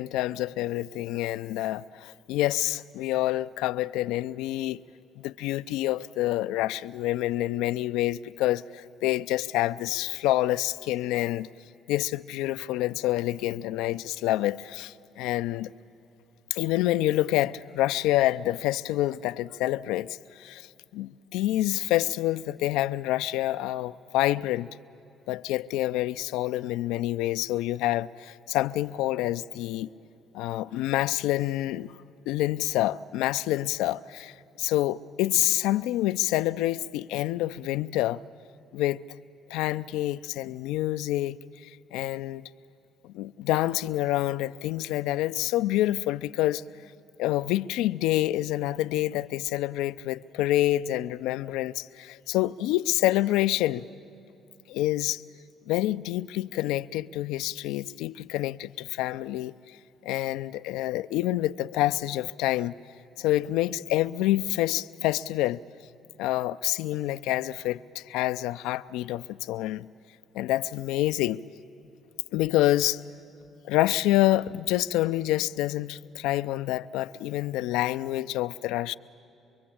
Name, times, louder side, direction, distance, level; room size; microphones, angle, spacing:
voice 1, 0.0-4.8 5.2-11.5 11.9-15.7 16.5-20.7 20.9-24.7 25.3-29.9 30.3-32.0 32.3-38.2 38.7-39.0 39.5-41.4 41.6-42.5 43.1-46.6 47.2-53.8 54.7-55.2 55.7-59.5 60.0-62.7 63.2-65.6 66.2-69.9 70.3-71.4 72.3-73.0 73.6-78.9, left 15 dB, 85° left, 0.5 m, -27 dB
27.0 x 22.5 x 8.6 m
supercardioid pair, 70°, 0 cm